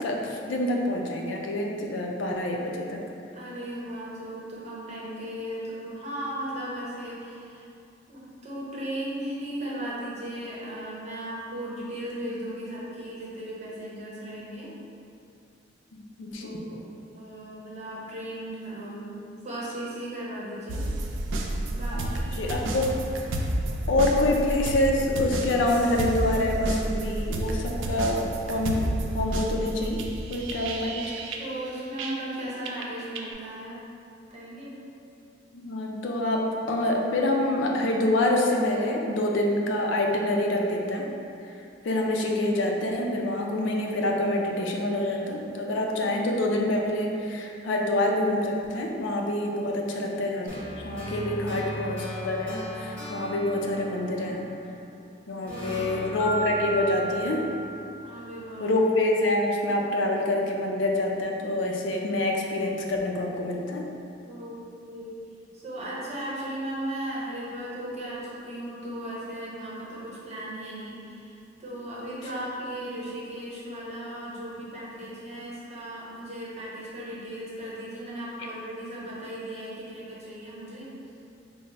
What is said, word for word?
दस दिन तक पहुँचेंगे अगले अ, बारह एक बजे तक। अरे वाह! तो तो कम टाइम का ही है तो हाँ, मतलब ऐसे तो ट्रेन ही करवा दीजिए। अ, मैं आपको डिटेल्स भेज दूँगी सबकी जितने भी पैसेंजर्स रहेंगे। तो जी। अ, मतलब आप ट्रेन अ, फर्स्ट एसी ही करवा दीजिए। बाकी जी, अब और कोई प्लेसेस उसके अराउंड हरिद्वार है, मसूरी, वो सब का हम कॉम्बो तो ले जाएंगे, कोई ट्रैवल पैकेज का। तो उसमें मतलब कैसा पैकेज मिलता है, बताएँगे? हाँ, तो आप अ, फिर हम हरिद्वार उससे पहले दो दिन का आइटिनरी रख देते हैं। फिर हम ऋषिकेश जाते हैं, फिर वहाँ घूमेंगे, फिर आपका मेडिटेशन वाला हो जाता है। तो अगर आप चाहें तो दो दिन पहले हरिद्वार भी घूम सकते हैं, वहाँ भी बहुत अच्छा लगता है जाके। वहाँ के भी घाट भी बहुत सुंदर है, वहाँ भी बहुत सारे मंदिर हैं। वहाँ पे रोप ट्रैकिंग हो जाती है, अरे वाह! रोपवेज हैं, उसमें आप ट्रैवल करके मंदिर जाते हैं, तो ऐसे एक नया एक्सपीरियंस करने को आपको मिलता है। ओके। सो अच्छा एक्चुअली मैम मैं हरिद्वार तो होके आ चुकी हूँ, तो ऐसे वहाँ का तो कुछ प्लान है नहीं। तो अभी तो आप ये ऋषिकेश वाला जो भी पैकेज है इसका मुझे पैकेज का डिटेल्स कर दीजिए। मैंने आपको ऑलरेडी सब बता ही दिया है कि क्या क्या चाहिए मुझे।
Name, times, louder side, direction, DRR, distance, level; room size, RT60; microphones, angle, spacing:
voice 1, 0.0-3.0 16.2-16.6 21.9-22.1 22.4-22.9 23.9-28.9 29.1-30.0 30.3-31.1 35.5-41.1 41.8-54.4 55.3-57.4 58.6-63.8, left 1 dB, 70° left, 0 dB, 0.5 m, -26 dB
voice 2, 3.3-7.7 8.1-14.7 16.4-16.8 17.1-21.1 21.7-22.5 31.4-33.8 34.3-34.8 51.1-51.5 55.5-55.9 58.0-58.7 64.2-65.2 65.5-80.9, right 1 dB, 35° right, -7 dB, 0.8 m, -37 dB
sound 1, 20.7-32.4 32.7-33.3, right 1 dB, 75° right, 0.4 m, -30 dB
sound 2, 50.5-55.0 55.5-58.5, equal, 5° left, 1.2 m, -39 dB
Marimba xylophone, 56.2-58.4, right 2 dB, 35° left, 1.2 m, -33 dB
3.7 x 2.0 x 4.0 m, 2.6 s
head